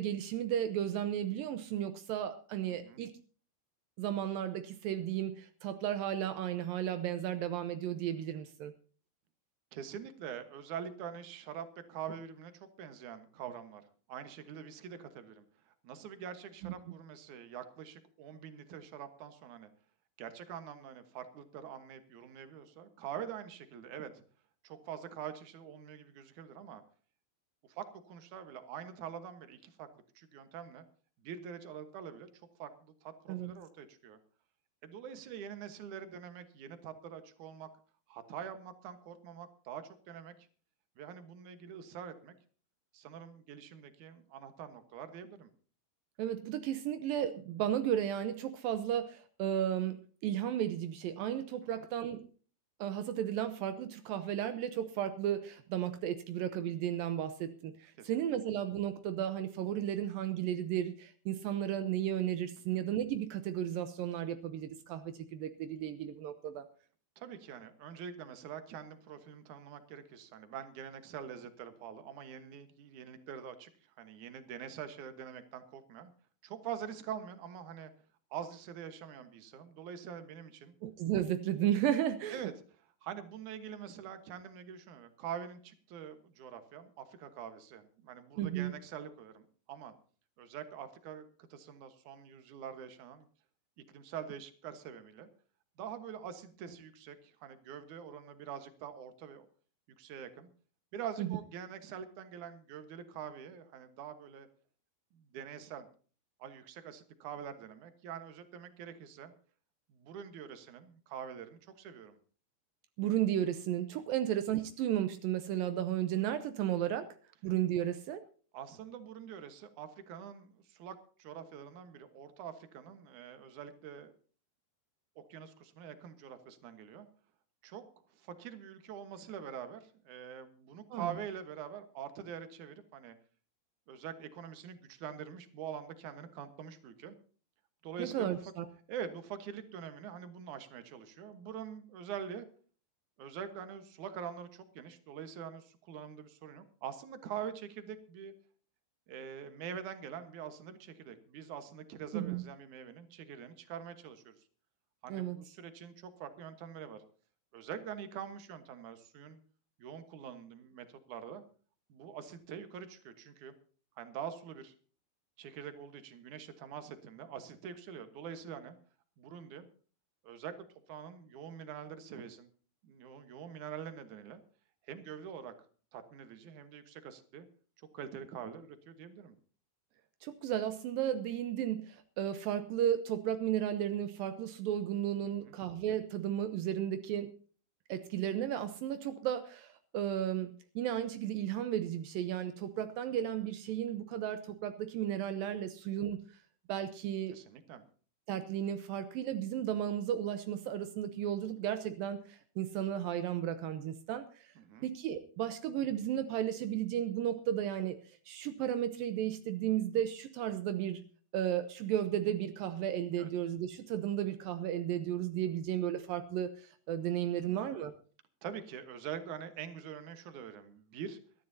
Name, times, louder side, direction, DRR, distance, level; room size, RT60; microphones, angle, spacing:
voice 1, 0.0-3.1 4.0-8.7 16.6-16.7 33.3-33.5 46.2-52.2 52.8-66.7 80.8-82.4 88.4-88.7 101.2-101.4 113.0-117.1 117.4-118.2 130.9-131.2 138.0-138.7 152.1-152.4 155.1-155.4 180.2-187.3 187.9-196.2 196.7-197.4 198.3-204.5 204.8-211.0 211.3-217.9, right 11 dB, 85° right, 10 dB, 2.0 m, -34 dB
voice 2, 2.7-3.0 9.7-19.7 20.2-24.2 24.6-26.8 27.7-29.9 30.2-30.8 31.2-32.3 32.6-34.2 34.8-37.7 38.1-40.3 41.0-42.3 42.9-45.5 51.7-51.8 58.0-58.2 62.7-62.8 67.2-73.7 74.0-76.1 76.4-77.9 78.3-80.7 82.3-82.5 83.0-89.9 90.4-91.2 91.5-93.3 93.9-95.3 95.8-99.5 100.0-100.5 100.9-104.5 105.1-105.9 106.4-109.3 109.9-112.2 118.5-124.1 125.2-127.1 127.6-127.8 128.2-133.2 133.9-137.2 137.8-138.4 138.9-142.5 143.2-148.3 149.1-154.4 155.0-157.0 157.5-159.4 159.8-161.4 161.9-163.5 164.0-164.7 165.4-168.8 169.2-169.7 170.2-170.5 170.9-172.5 172.8-174.4 174.9-175.5 175.9-177.5 177.9-179.4 185.2-185.6 197.3-197.8 204.6-204.9 213.2-213.3 217.4-217.6 218.4-221.2, right 8 dB, 65° right, 9 dB, 2.1 m, -45 dB
22.0 x 13.5 x 2.8 m, 0.40 s
omnidirectional pair, 5.1 m